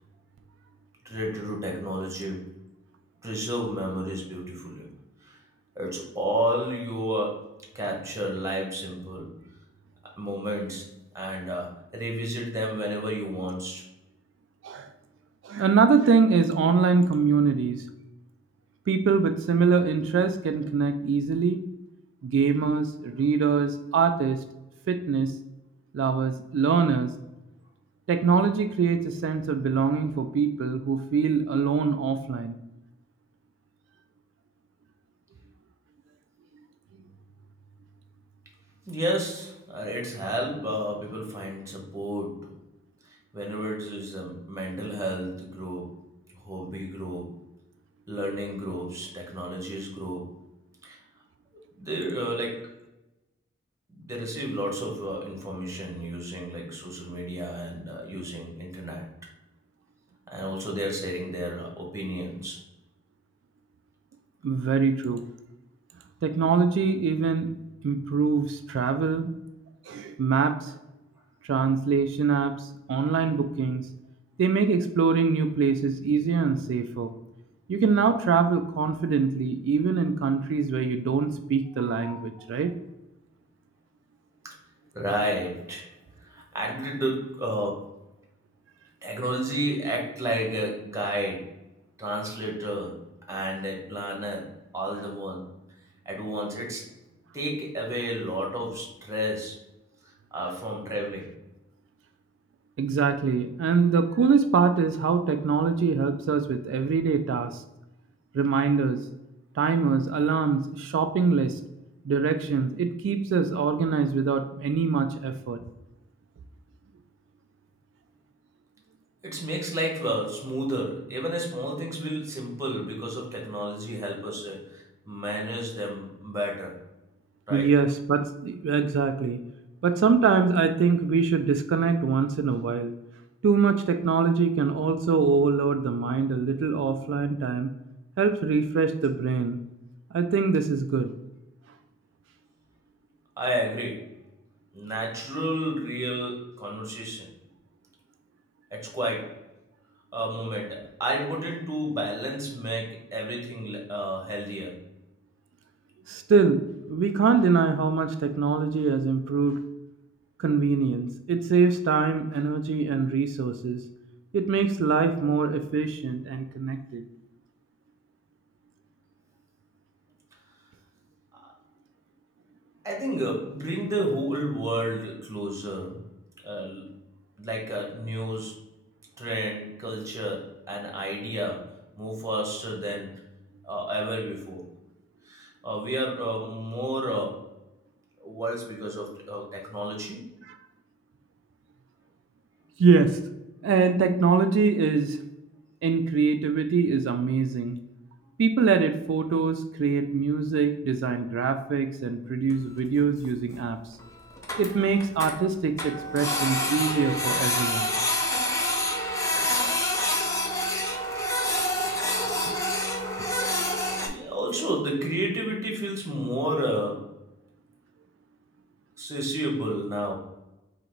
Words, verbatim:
related to technology preserve memories beautifully. It's all you uh, capture live simple moments and uh, revisit them whenever you want. Another thing is online communities. People with similar interests can connect easily. Gamers, readers, artists, fitness lovers, learners. Technology creates a sense of belonging for people who feel alone offline. Yes, uh, it's help uh, people find support whenever it is a mental health group, hobby group, learning groups, technologies group. They uh, like they receive lots of uh, information using like social media and uh, using internet, and also they are sharing their uh, opinions. Very true. Technology even improves travel, maps, translation apps, online bookings. They make exploring new places easier and safer. You can now travel confidently even in countries where you don't speak the language, right? Right. And the uh, technology act like a guide, translator, and a planner all the one at once. It's take away a lot of stress uh, from traveling. Exactly. And the coolest part is how technology helps us with everyday tasks, reminders, timers, alarms, shopping lists, directions. It keeps us organized without any much effort. It makes life uh, smoother. Even a small things will simple because of technology help us uh, manage them better, right? Yes, but exactly. But sometimes I think we should disconnect once in a while. Too much technology can also overload the mind. A little offline time helps refresh the brain. I think this is good. I agree. Natural, real conversation. It's quite a moment. I important to balance make everything uh, healthier. Still, we can't deny how much technology has improved convenience. It saves time, energy, and resources. It makes life more efficient and connected. I think uh, bring the whole world closer, uh, like uh, news, trend, culture, and idea move faster than uh, ever before. Uh, we are uh, more uh, worlds because of uh, technology. Yes, and technology is in creativity is amazing. People edit photos, create music, design graphics, and produce videos using apps. It makes artistic expression easier for everyone. Also, the creativity feels more uh, accessible now.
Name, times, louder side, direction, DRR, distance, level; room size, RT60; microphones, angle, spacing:
voice 1, 1.0-2.4 3.2-4.9 5.2-5.4 5.7-7.5 7.7-9.3 10.2-10.8 11.1-13.8 38.9-42.5 43.3-45.9 46.4-47.3 48.1-50.3 50.8-51.0 51.8-52.7 54.0-59.0 60.3-62.6 81.8-82.5 84.4-84.5 84.9-85.9 86.2-87.8 89.0-91.4 92.0-92.9 93.3-95.4 96.1-96.9 97.3-99.6 100.3-101.3 119.2-126.7 127.5-127.7 143.4-144.0 144.7-147.3 148.7-149.4 150.1-154.8 171.3-171.5 172.8-176.0 176.4-176.9 177.4-178.5 179.2-181.6 182.0-183.2 183.6-184.6 185.3-187.5 188.2-190.2 211.1-211.3 214.0-217.1 219.0-220.1, right 1 dB, 15° right, 0 dB, 1.0 m, -31 dB
voice 2, 15.4-17.9 18.9-21.6 22.2-24.4 24.9-25.3 25.9-27.1 28.1-32.6 64.4-65.2 66.2-67.5 67.8-69.3 69.9-70.8 71.4-73.9 74.4-77.1 77.7-82.7 102.8-107.6 108.3-109.0 109.6-111.6 112.1-115.6 127.5-129.4 129.8-132.9 133.4-137.7 138.2-139.6 140.1-141.1 156.1-159.6 160.4-163.8 164.3-167.1 190.5-190.6 192.8-193.2 193.6-195.2 195.8-197.8 198.4-203.8 204.6-207.9, right 5 dB, 75° right, 9 dB, 0.3 m, -24 dB
Printer, 202.5-202.6 202.8-202.9 203.2-203.3 203.6-203.7 204.0-204.1 204.3-205.3 205.8-214.1, left 1 dB, 15° left, 0.6 m, -27 dB
3.9 x 2.9 x 4.4 m, 0.96 s
head